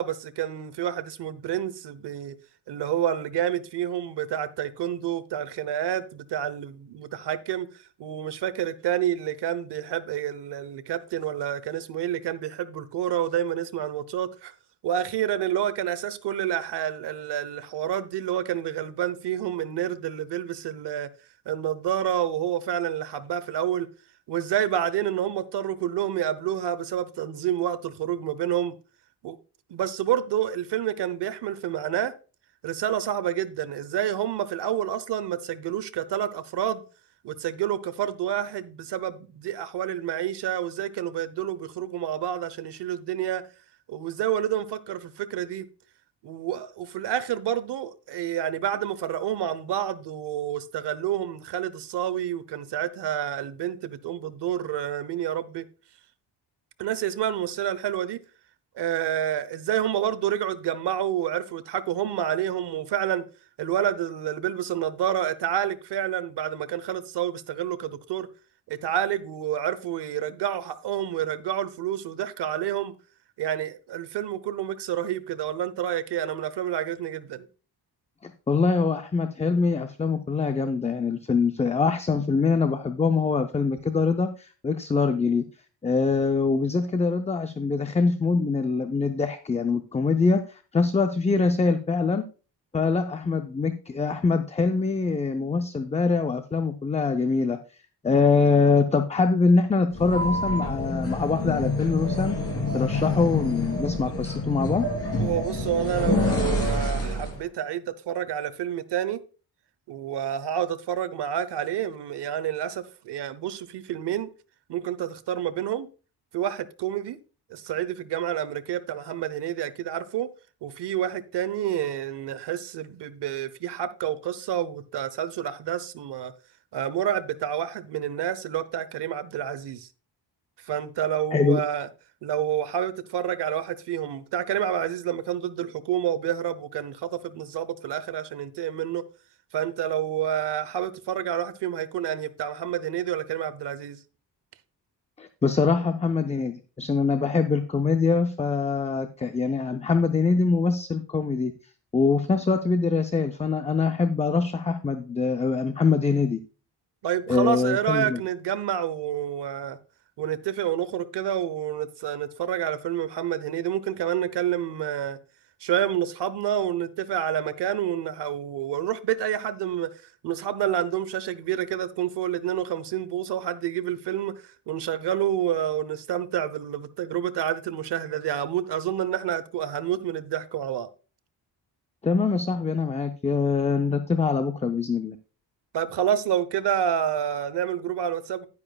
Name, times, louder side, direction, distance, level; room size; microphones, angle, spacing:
voice 1, 0.0-2.4 2.7-7.7 8.0-14.5 14.8-21.1 21.5-23.9 24.3-28.7 29.2-29.4 29.7-32.1 32.6-36.8 37.2-43.4 43.9-45.7 46.2-55.7 56.8-58.2 58.8-63.3 63.6-68.3 68.7-72.9 73.4-77.5 104.0-104.1 105.2-109.2 109.9-114.3 114.7-115.9 116.3-117.2 117.5-120.3 120.6-126.3 126.7-129.9 130.7-131.9 132.2-139.0 139.5-144.0 157.0-159.8 160.2-165.2 165.6-169.9 170.2-174.3 174.7-180.9 185.7-188.5, right 10 dB, 70° right, 0.9 m, -28 dB
voice 2, 78.2-85.4 85.8-92.2 92.7-97.6 98.0-102.4 102.7-104.8 131.3-131.6 145.2-151.5 151.9-156.4 157.3-158.2 182.0-185.2, left 4 dB, 15° left, 0.5 m, -24 dB
sound 1, 99.9-107.4, left 2 dB, 35° left, 3.3 m, -27 dB
11.0 x 9.7 x 2.3 m
wide cardioid pair, 145°, 42 cm